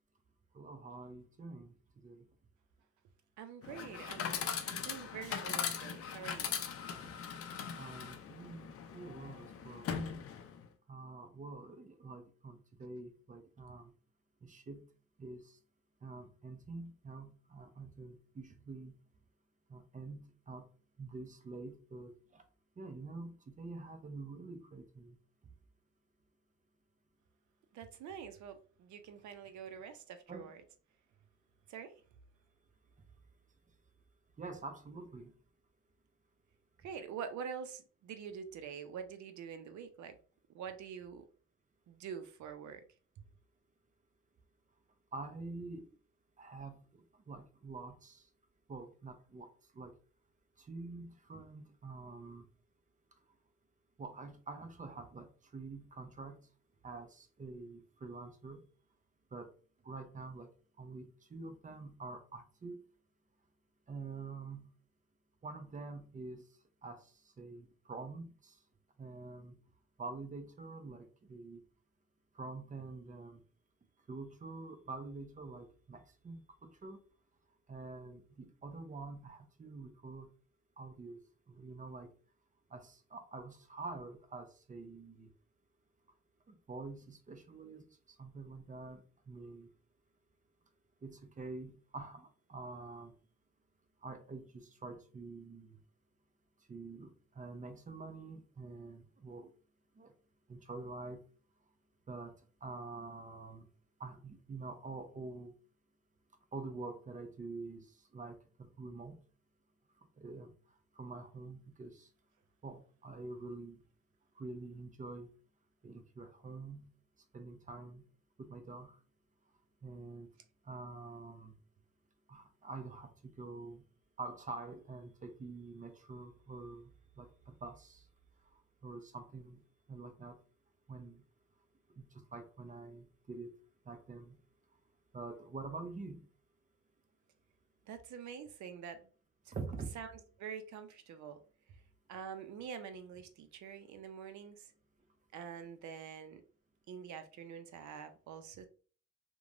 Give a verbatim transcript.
Hello, how are you doing today? I'm great. I'm, I'm doing very well today. How are Um, doing pretty well as well. Uh, well, like um, today, like um, the shift is um, ending. Now I, I don't usually uh, end up this late, but yeah, you know, today I had a really great day. That's nice. Well, you can finally go to rest Oh, afterwards. Sorry? yes, absolutely. Great. What what else did you do today? What did you do in the week? Like what do you do for work? I have like lots, well, not lots, like two different um well, I, I actually have like three contracts as a freelancer, but right now, like only two of them are active. Um, One of them is as a prompt um, validator, like a prompt and um, culture validator, like Mexican culture. And the other one, I have to record audios. You know, like as I was hired as a voice specialist, something like that. I mean, it's okay. Uh, I, I just try to to uh, make some money and well enjoy life. But um, I, you know, all, all all the work that I do is like uh, remote uh, from my home because well, I really really enjoy being here at home, spending time with my dog, and um, I don't have to go outside and take the metro or like a bus or something like that when just like when I did it back then. But what about you? That's amazing. That sounds very comfortable. Um, me, I'm an English teacher in the mornings, and then in the afternoons, I have also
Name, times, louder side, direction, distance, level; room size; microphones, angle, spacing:
voice 1, 0.5-1.7 2.0-2.3 7.7-9.9 10.9-13.9 14.4-14.8 15.2-15.4 16.0-19.0 19.7-20.7 21.0-22.1 22.8-25.2 30.3-30.5 34.4-35.3 45.1-45.9 46.4-46.8 47.3-48.2 48.7-49.5 49.8-49.9 50.7-52.5 54.0-56.4 56.8-58.6 59.3-59.5 59.8-60.5 60.8-62.9 63.9-64.7 65.4-66.4 66.8-67.0 67.4-68.5 69.0-69.6 70.0-71.6 72.4-73.4 74.1-77.0 77.7-80.3 80.8-81.2 81.5-82.1 82.7-85.3 86.5-87.9 88.2-89.0 89.3-89.7 91.0-93.1 94.0-95.8 96.7-99.5 100.0-100.1 100.5-101.2 102.1-102.3 102.6-103.7 104.0-105.5 106.5-107.8 108.1-109.2 110.2-110.5 111.0-112.1 112.6-113.8 114.4-115.3 115.8-116.9 117.3-118.0 118.4-119.0 119.8-120.3 120.7-121.5 122.3-123.8 124.2-126.9 127.2-128.0 128.8-129.6 129.9-130.4 130.9-131.2 132.0-133.5 133.9-134.4 135.1-136.2 139.5-140.0, right 3 dB, 25° right, 0.6 m, -47 dB
voice 2, 3.4-4.3 4.6-6.5 27.7-30.6 31.7-31.9 36.8-40.2 40.5-41.2 41.9-42.8 137.9-139.0 139.9-141.4 142.1-144.7 145.3-146.4 146.9-148.7, right 7 dB, 70° right, 0.6 m, -46 dB
Chatter / Coin (dropping), 3.6-10.7, left 7 dB, 50° left, 0.5 m, -40 dB
2.9 x 2.2 x 2.5 m
cardioid pair, 90°, 30 cm